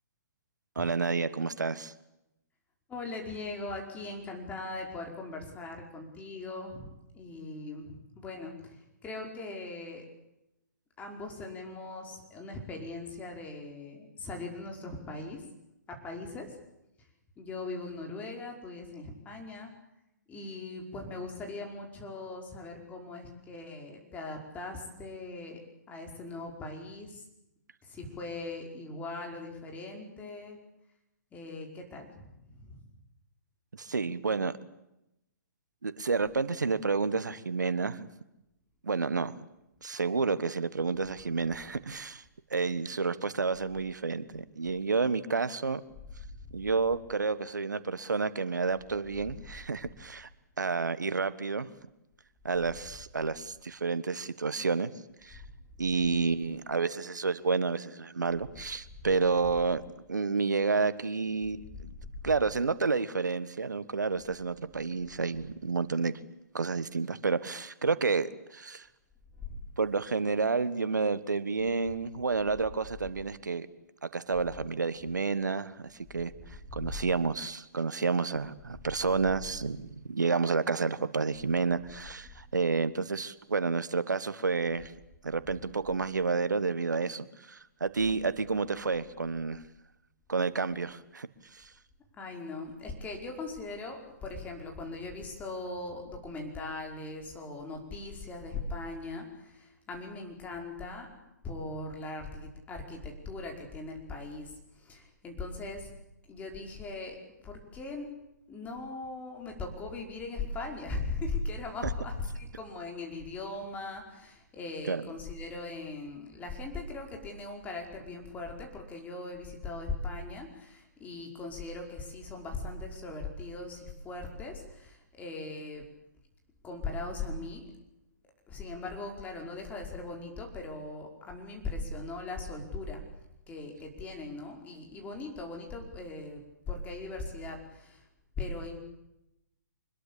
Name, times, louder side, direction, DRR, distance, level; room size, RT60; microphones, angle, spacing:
voice 1, 0.7-1.9 33.7-34.6 35.8-38.1 38.8-39.3 39.8-42.2 42.5-45.8 46.5-50.3 50.6-51.7 52.4-54.9 55.2-55.4 55.8-59.8 60.1-61.9 62.2-66.1 66.5-68.9 69.8-73.7 74.0-76.3 76.7-84.9 85.2-89.6 90.3-91.3 91.5-91.7 114.9-115.1, right 4 dB, 80° right, 14 dB, 1.6 m, -30 dB
voice 2, 2.9-10.0 11.0-15.4 15.9-16.6 17.4-19.7 20.3-25.6 25.9-27.2 27.8-30.6 31.3-32.8 46.4-46.5 59.0-59.1 62.0-62.1 69.4-69.6 76.7-76.9 92.1-101.1 101.4-105.9 106.3-108.1 108.5-125.9 126.6-127.7 128.5-133.0 133.5-138.1 138.4-138.8, left 3 dB, 15° left, 2 dB, 5.2 m, -39 dB
25.0 x 21.5 x 8.5 m, 0.88 s
figure-of-eight pair, 130°, 10 cm